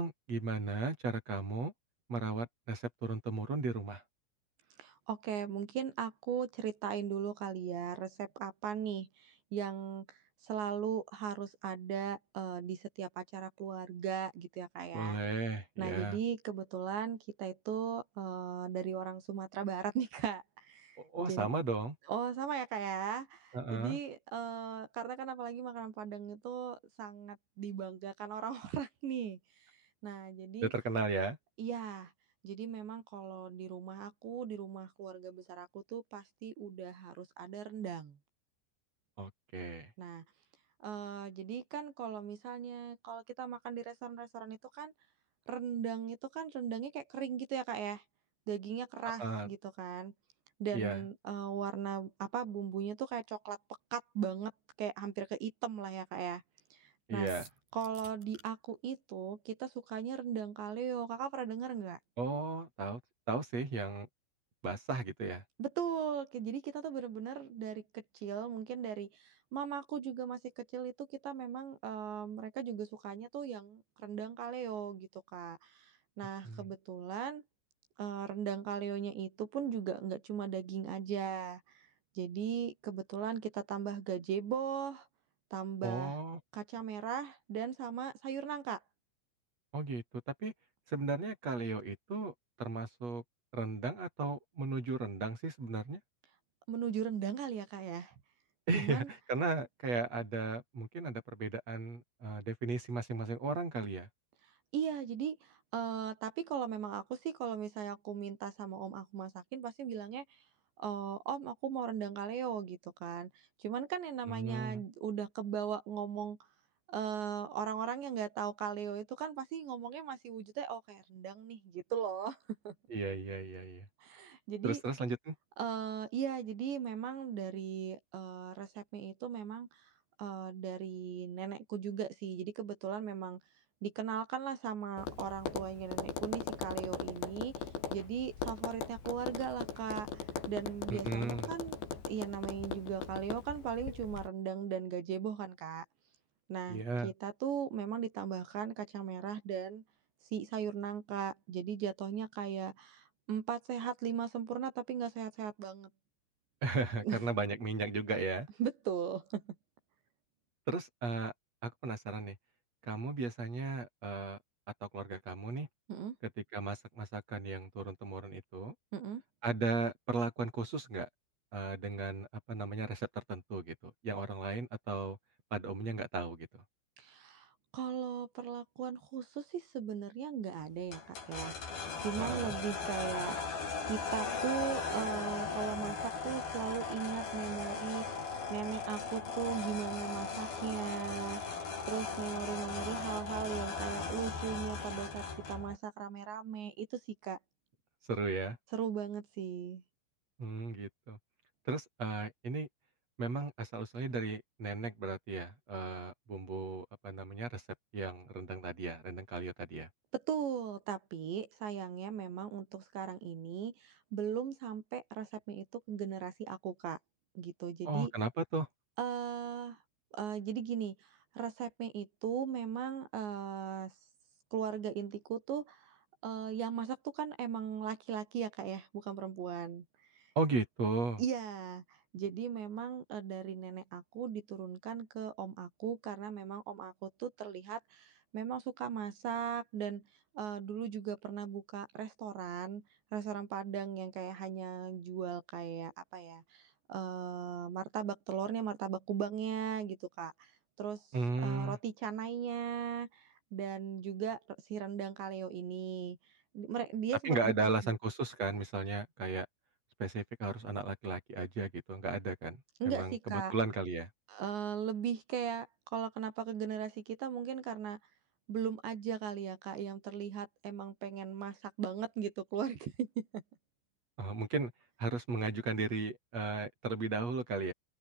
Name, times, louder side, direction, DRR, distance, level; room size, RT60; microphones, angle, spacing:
voice 1, 0.0-1.7 2.1-4.0 14.9-16.2 21.0-22.0 23.5-24.0 30.6-31.4 39.2-39.9 49.2-49.5 50.7-51.0 57.1-57.5 62.2-63.0 63.3-64.1 64.6-65.4 76.4-76.6 85.8-86.4 89.7-90.5 90.9-93.2 93.5-96.0 98.7-104.1 114.3-114.8 122.9-123.8 124.6-125.3 140.9-141.5 146.7-147.1 156.6-158.5 160.7-161.3 161.6-162.3 162.8-164.4 164.8-165.7 166.5-168.7 169.4-171.1 171.5-173.7 174.0-175.2 175.5-176.6 182.2-182.6 198.1-198.6 200.4-201.2 201.7-202.7 203.2-207.6 207.9-209.9 217.8-218.7 230.4-231.2 251.1-251.8 257.2-259.5 260.0-264.1 274.2-274.7 275.0-277.7, right 3 dB, 35° right, 8.4 m, -36 dB
voice 2, 4.8-15.2 15.8-21.5 22.1-30.7 31.6-32.1 32.4-38.2 40.0-40.2 40.8-44.9 45.5-48.0 48.5-50.1 50.6-53.6 53.9-54.5 54.8-56.4 56.7-57.3 57.7-62.0 65.6-77.4 78.0-81.9 82.2-85.1 85.5-86.2 86.5-88.8 96.7-98.2 98.7-99.1 104.7-110.4 110.8-116.4 116.9-122.4 122.7-122.8 124.0-124.8 125.6-129.9 130.2-133.4 133.8-141.8 142.1-145.8 146.5-149.8 150.3-155.9 157.0-157.2 158.6-159.4 165.9-166.2 168.9-169.2 177.0-188.2 188.5-197.4 198.7-199.8 210.1-217.0 217.4-218.1 219.0-219.8 220.1-224.0 224.5-229.9 230.1-230.3 231.2-240.0 240.4-242.8 243.1-250.5 250.8-251.1 251.4-256.2 256.6-257.5 262.8-263.5 264.3-268.0 268.5-273.4, right 8 dB, 80° right, 5.3 m, -38 dB
sound 1, 57.3-58.5, right 4 dB, 50° right, 9.3 m, -52 dB
Tap, 135.0-144.3, left 6 dB, 80° left, 7.3 m, -40 dB
sound 2, 180.9-195.8, left 5 dB, 55° left, 7.7 m, -38 dB
open air
omnidirectional pair, 5.0 m